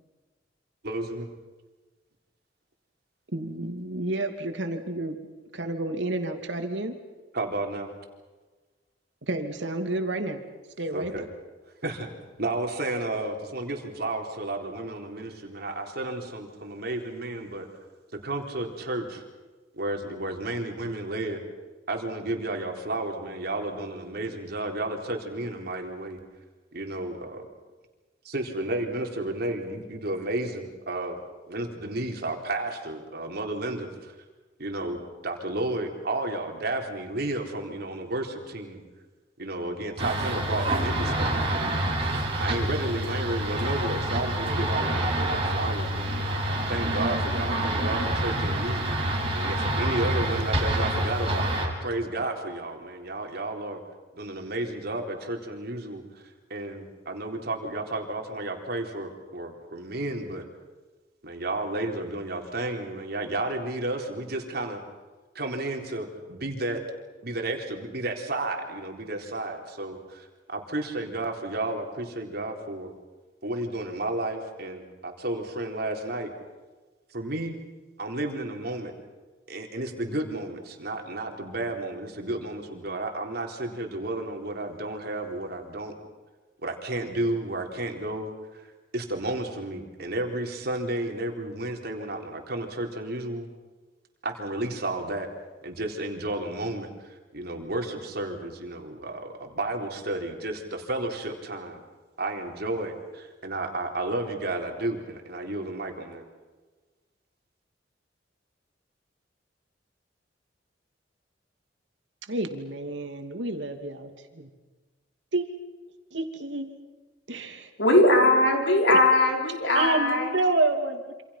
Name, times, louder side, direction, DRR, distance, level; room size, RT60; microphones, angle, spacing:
voice 1, 0.8-1.3 7.3-7.9 10.9-11.3 11.8-12.1 12.4-17.7 18.2-19.2 19.7-21.4 21.9-26.2 26.7-27.4 28.2-31.2 31.5-34.1 34.6-38.8 39.4-41.8 42.4-53.8 54.1-56.2 56.5-60.5 61.2-64.8 65.3-66.8 67.2-72.9 73.4-76.3 77.1-77.6 78.0-78.9 79.5-85.9 86.6-88.6 88.9-93.5 94.2-95.3 95.6-101.8 102.2-106.2, right 2 dB, 60° right, 3 dB, 4.0 m, -32 dB
voice 2, 3.3-5.2 5.5-7.0 9.3-10.4 10.8-11.3 112.3-114.5 115.3-115.5 116.1-116.7 117.3-117.6 118.9-119.0 119.7-121.2, right 2 dB, 85° right, 6 dB, 2.8 m, -29 dB
sound 1, 40.0-51.7, right 1 dB, 30° right, 5.2 m, -27 dB
voice 3, 117.8-120.3, left 1 dB, 90° left, 2 dB, 5.4 m, -20 dB
28.0 x 27.0 x 5.9 m, 1.3 s
head